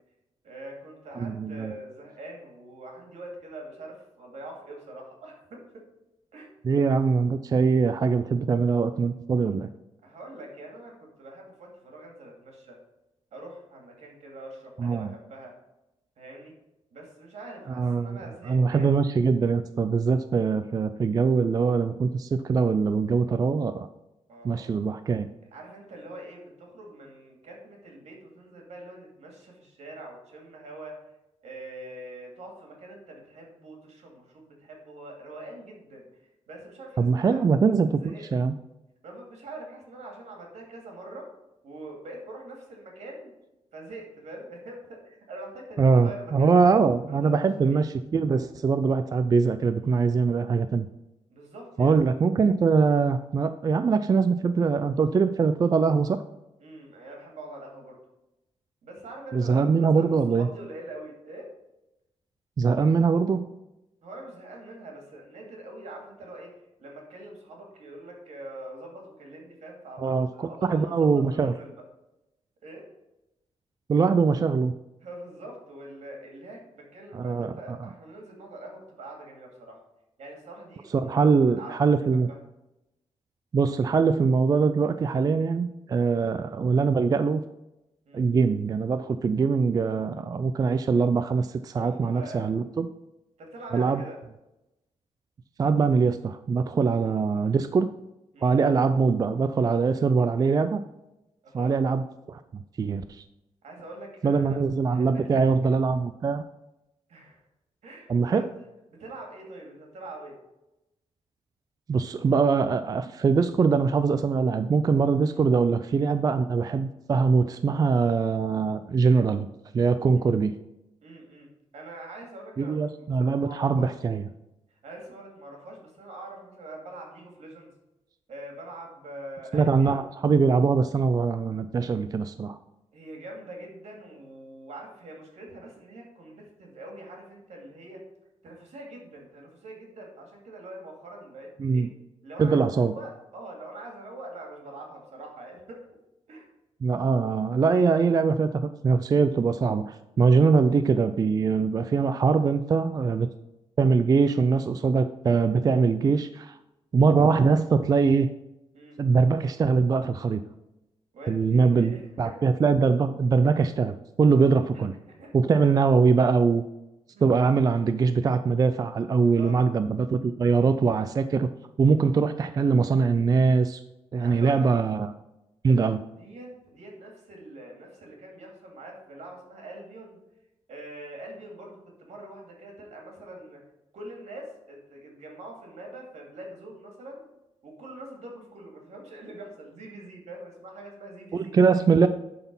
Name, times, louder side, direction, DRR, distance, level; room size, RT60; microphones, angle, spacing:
voice 1, 0.4-5.6 6.3-6.5 10.0-12.8 13.3-15.5 16.2-16.5 16.9-19.0 24.3-24.8 25.5-31.0 31.4-36.0 36.5-37.4 38.0-38.3 39.0-41.3 41.6-43.3 43.7-47.8 51.3-52.2 56.6-58.0 58.8-61.5 64.0-66.5 66.8-71.8 72.6-72.8 75.0-79.8 80.2-81.3 81.6-82.4 88.1-88.2 91.8-92.5 93.4-94.2 97.0-97.1 98.3-98.5 101.4-101.7 103.6-105.7 107.1-107.4 107.8-108.5 108.9-110.3 115.3-115.4 120.1-120.2 121.0-121.5 121.7-123.9 124.8-127.7 128.3-130.0 132.9-138.0 138.4-141.9 142.2-145.9 146.3-146.5 158.7-159.0 161.1-162.4 164.3-164.5 165.1-165.3 167.1-167.3 169.2-169.7 174.2-174.7 175.7-180.2 180.7-183.6 183.9-187.2 187.6-191.5, right 1 dB, 75° right, 1 dB, 2.5 m, -44 dB
voice 2, 1.2-1.7 6.6-9.7 14.8-15.1 17.7-18.2 18.5-23.9 24.4-25.3 37.0-38.5 45.8-50.9 51.8-56.2 59.3-60.5 62.6-63.5 70.0-71.5 73.9-74.7 77.1-77.8 80.9-82.3 83.5-87.4 88.1-92.9 93.7-94.0 95.6-97.9 98.4-100.8 101.5-102.4 102.8-103.2 104.2-106.4 108.1-108.5 111.9-119.5 119.7-120.5 122.6-124.2 129.5-132.6 141.6-141.9 142.4-142.9 146.8-153.3 153.8-156.6 156.9-158.3 159.0-160.4 161.3-164.9 165.3-166.6 167.2-171.5 171.8-173.8 174.1-175.1 175.6-176.0 191.3-192.1, right 5 dB, 35° right, 11 dB, 0.3 m, -22 dB
11.0 x 4.1 x 5.5 m, 0.93 s
wide cardioid pair, 145°, 11 cm